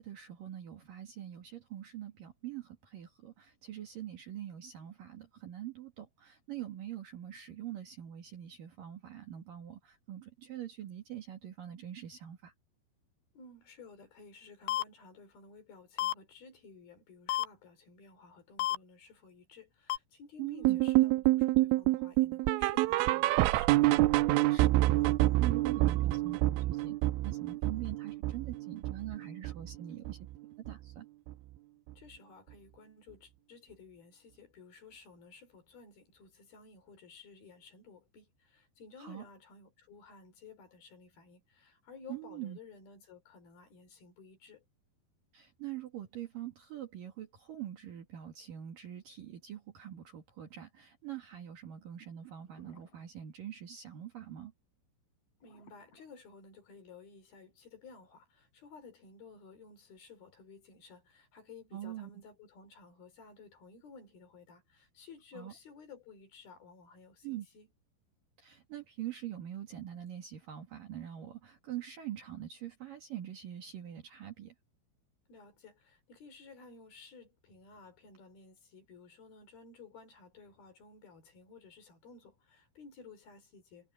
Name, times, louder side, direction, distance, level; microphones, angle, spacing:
voice 1, 0.0-12.5 20.4-20.8 24.5-24.7 25.4-27.0 27.2-30.2 30.6-31.1 39.0-39.2 42.1-42.6 45.3-54.5 61.7-62.1 65.3-65.5 67.2-67.5 68.4-74.5, right 11 dB, 55° right, 3.0 m, -43 dB
voice 2, 13.4-24.1 32.0-44.6 55.4-67.7 75.3-83.9, left 4 dB, 50° left, 5.2 m, -55 dB
sound 1, 14.7-14.8 16.0-16.1 17.3-17.4 18.6-18.8 19.9-20.0, left 14 dB, 85° left, 2.5 m, -30 dB
sound 2, 20.6-29.8 30.1-30.4 30.7-30.8 31.3-31.4 31.9-32.0, right 18 dB, 90° right, 3.2 m, -27 dB
sound 3, 52.4-53.1 53.4-53.7 55.4-56.8, left 2 dB, 35° left, 7.1 m, -62 dB
omnidirectional pair, 5.6 m